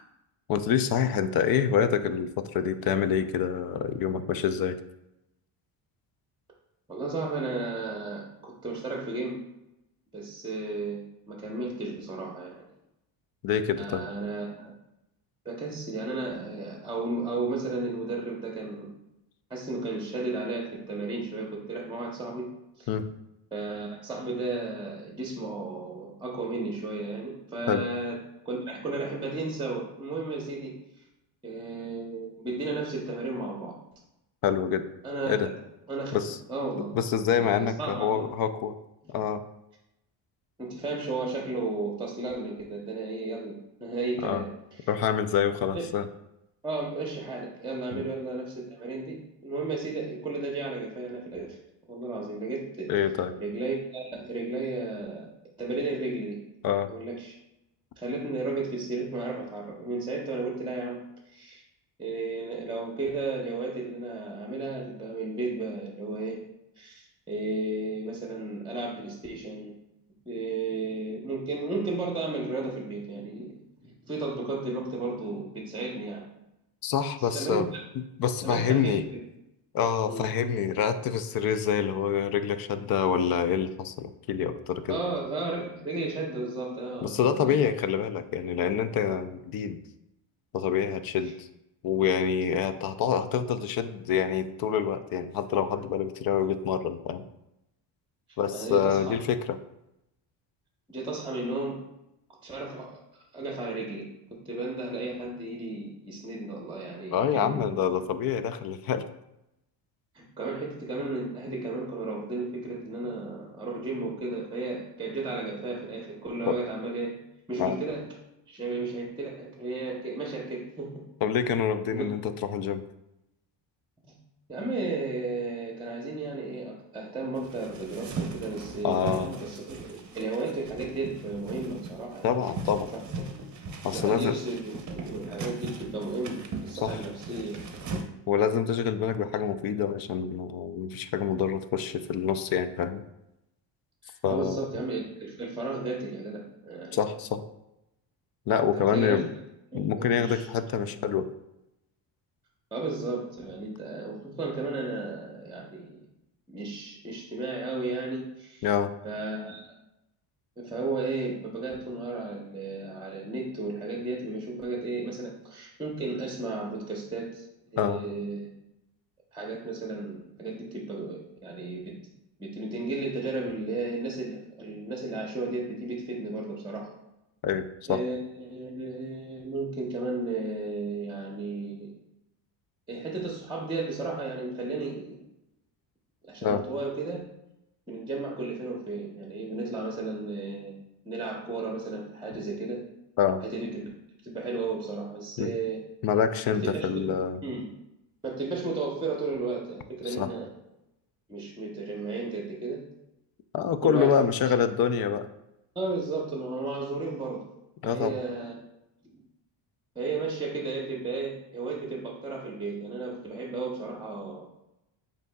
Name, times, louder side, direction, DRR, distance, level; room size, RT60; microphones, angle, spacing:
voice 1, 0.5-4.8 13.4-14.0 22.9-23.1 27.7-27.8 34.4-34.8 35.3-35.5 36.1-36.4 36.9-38.7 39.1-39.4 44.2-44.4 44.9-46.1 47.9-48.1 52.9-53.3 56.6-56.9 76.8-77.7 78.2-79.0 79.7-85.0 87.0-89.8 90.5-91.5 91.8-97.2 98.4-99.6 107.1-109.1 116.5-116.6 117.6-117.8 121.2-122.8 128.8-129.3 132.2-132.9 133.8-134.4 136.8-137.0 138.3-143.0 144.2-144.6 146.9-147.4 148.5-149.3 149.7-151.3 158.6-158.9 167.8-168.0 177.4-178.0 186.4-186.6 193.2-193.4 195.4-195.5 196.0-197.4 200.1-200.3 203.5-205.3 207.8-208.2, left 8 dB, 50° left, 11 dB, 0.5 m, -26 dB
voice 2, 6.9-9.4 10.1-12.7 13.8-14.7 15.4-18.9 19.5-22.5 22.8-22.9 23.5-28.2 28.4-30.7 31.4-33.8 35.0-35.6 35.9-36.9 37.4-38.2 39.0-39.1 40.6-44.5 44.8-44.9 45.7-45.9 46.6-49.2 49.4-51.6 51.9-52.9 53.4-55.3 55.6-56.4 56.9-57.3 58.0-61.0 61.3-61.6 62.0-66.4 66.8-69.8 70.3-73.5 73.8-76.2 77.2-77.7 78.4-79.2 80.1-80.3 84.9-87.6 91.2-91.3 98.5-99.1 100.9-101.8 102.4-103.0 103.3-104.0 104.4-107.7 110.1-117.2 117.5-118.1 118.5-121.0 121.9-122.0 124.0-124.2 124.5-132.5 132.9-133.0 133.9-134.7 135.0-137.6 144.0-147.0 148.7-149.2 149.7-150.5 152.7-156.0 156.5-158.7 159.0-159.8 160.6-168.5 169.3-171.9 172.4-176.9 177.9-181.9 182.9-185.2 186.3-187.2 187.9-190.8 191.0-192.8 193.4-193.9 194.2-195.8 196.5-197.7 198.2-200.5 201.3-202.8 203.8-204.1 205.7-207.4 207.8-208.5 209.9-214.5, right 3 dB, 10° right, -1 dB, 0.9 m, -34 dB
sound 1, 127.4-138.0, right 3 dB, 35° right, 0.7 m, -39 dB
7.9 x 2.8 x 2.3 m, 0.87 s
cardioid pair, 90°, 49 cm